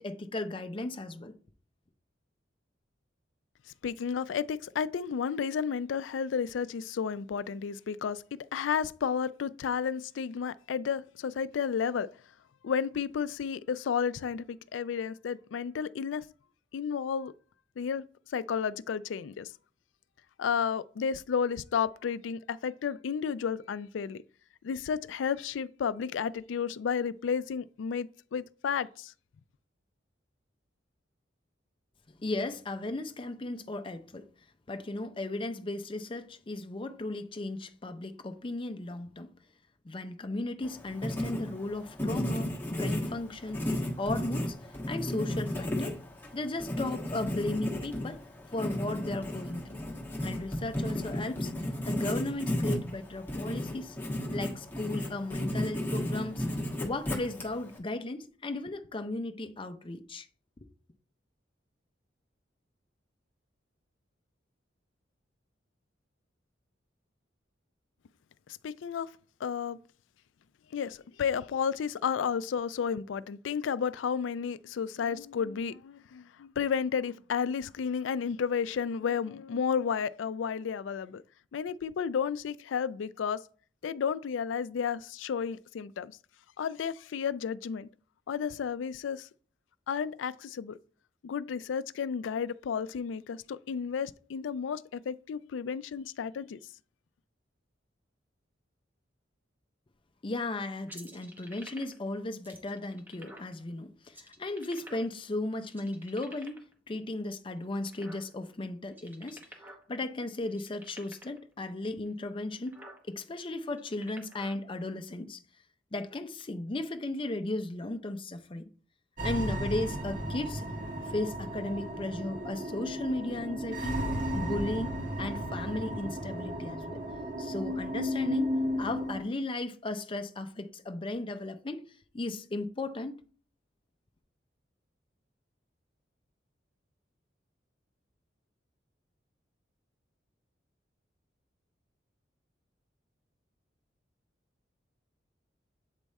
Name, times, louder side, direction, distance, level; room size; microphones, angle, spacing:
voice 1, 0.0-1.3 32.1-34.3 34.7-39.3 39.8-43.7 44.0-44.6 44.9-46.0 46.3-48.2 48.5-49.8 50.2-51.5 51.8-54.0 54.3-56.5 56.8-60.3 100.2-109.4 109.9-112.8 113.1-115.4 115.9-118.7 119.2-120.7 121.1-124.1 124.3-127.0 127.4-131.9 132.1-133.1, left 2 dB, 30° left, 0.5 m, -36 dB
voice 2, 3.8-8.2 8.5-12.1 12.6-16.2 16.7-17.3 17.8-18.0 18.3-19.5 20.4-24.2 24.6-29.1 68.6-69.1 69.4-69.8 70.7-81.2 81.5-83.4 83.8-86.1 86.6-87.9 88.3-89.3 89.9-90.8 91.2-94.8 95.1-96.6, left 7 dB, 90° left, 0.4 m, -32 dB
Writing, 40.6-57.8, left 1 dB, 10° left, 1.4 m, -34 dB
sound 1, 100.9-102.1 102.4-103.5 104.1-105.3 105.7-106.7 107.3-108.5 108.9-109.9 110.1-110.2 110.5-111.4 112.1-112.2 112.5-113.0 113.7-114.6, right 1 dB, 10° right, 1.1 m, -49 dB
sound 2, 119.2-129.2, equal, 45° right, 1.3 m, -34 dB
8.1 x 3.5 x 4.1 m
head